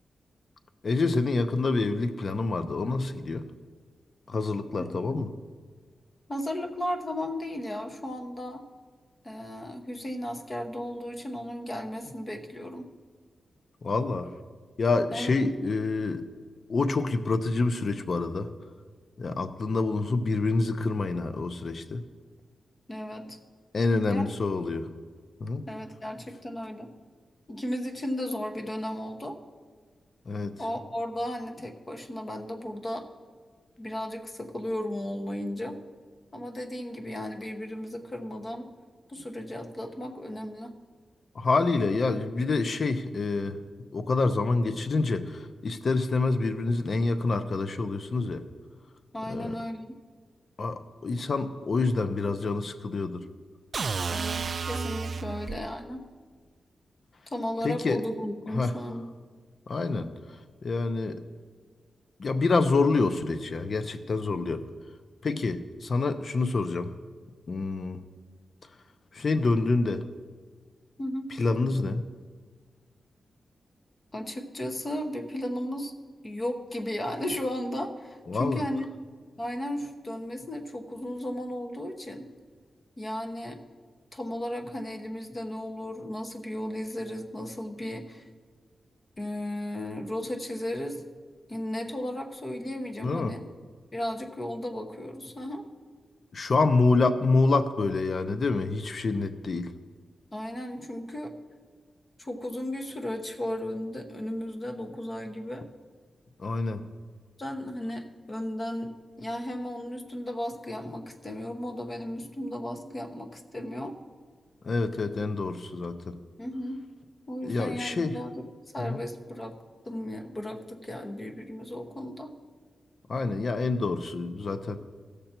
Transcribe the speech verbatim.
Ece, senin yakında bir evlilik planın vardı. O nasıl gidiyor? Hazırlıklar tamam mı? Hazırlıklar tamam değil ya. Şu anda e, Hüseyin askerde olduğu için onun gelmesini bekliyorum. Valla. Ya şey, Evet. e, o çok yıpratıcı bir süreç bu arada. Ya aklında bulunsun, birbirinizi kırmayın ha, o süreçte. Evet. En Ger önemlisi o oluyor. Hı? evet gerçekten öyle. İkimiz için de zor bir dönem oldu. Evet. O orada hani tek başına ben de burada birazcık sıkılıyorum olmayınca. Ama dediğim gibi yani birbirimizi kırmadan bu süreci atlatmak önemli. Haliyle ya, bir de şey, e, o kadar zaman geçirince ister istemez birbirinizin en yakın arkadaşı oluyorsunuz ya. Aynen öyle. A- İnsan o yüzden biraz canı sıkılıyordur. Kesinlikle öyle yani. Tam olarak o Peki, durumdayım ha, şu an. aynen. Yani ya biraz zorluyor o süreç ya. Gerçekten zorluyor. Peki sana şunu soracağım. Hmm, Hüseyin döndüğünde Hı hı. planınız ne? Açıkçası bir planımız yok gibi yani şu anda. Çünkü Vallahi. hani aynen şu dönmesine çok uzun zaman olduğu için yani tam olarak hani elimizde ne olur, nasıl bir yol izleriz, nasıl bir e, rota çizeriz yani net olarak söyleyemeyeceğim Değil mi? hani birazcık yolda bakıyoruz. Aha. Şu an muğlak, muğlak böyle yani, değil mi? Hiçbir şey net değil. Aynen çünkü çok uzun bir süreç var önde, önümüzde dokuz ay gibi. Aynen. Ben hani önden ya hem onun üstünde baskı yapmak istemiyorum. O da benim üstümde baskı yapmak istemiyor. Evet, evet, en doğrusu zaten. Hı hı. O yüzden Ya yani şey, birazcık hı, serbest bıraktım ya, bıraktık yani birbirimizi o konuda. aynen ya, en doğrusu zaten.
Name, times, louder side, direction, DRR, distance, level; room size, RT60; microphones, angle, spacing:
voice 1, 0.8-3.4 4.3-5.3 13.8-14.3 14.8-16.2 16.7-18.5 19.2-22.0 23.7-24.9 25.4-25.7 30.3-30.6 41.3-43.6 43.9-48.4 49.3-49.6 50.6-53.3 57.6-58.0 58.5-58.7 59.7-60.1 60.6-61.2 62.2-64.6 65.2-66.9 67.5-68.0 69.1-70.0 71.4-72.0 78.3-78.6 93.0-93.3 96.3-99.7 106.4-106.8 114.6-116.2 117.4-118.2 118.8-119.0 123.1-124.8, left 3 dB, 55° left, 10 dB, 0.6 m, -27 dB
voice 2, 4.8-5.2 6.3-8.7 9.2-12.9 15.1-15.6 22.9-23.4 24.1-24.2 25.7-26.9 27.5-29.4 30.6-33.1 33.8-35.8 36.3-38.7 39.1-40.7 49.1-49.9 54.1-56.0 57.3-59.0 71.0-71.3 74.1-75.9 76.2-78.8 79.4-82.3 83.0-83.6 84.1-88.2 89.2-91.0 91.5-93.5 93.9-95.6 100.3-101.3 102.2-105.7 107.4-108.9 109.2-114.0 116.4-116.9 117.3-118.5 118.7-119.6 119.8-122.3, left 1 dB, 30° left, 4 dB, 1.0 m, -35 dB
sound 1, 53.7-55.7, right 5 dB, 55° right, 0.3 m, -31 dB
16.0 x 6.8 x 4.4 m, 1.5 s
wide cardioid pair, 95°, 0 cm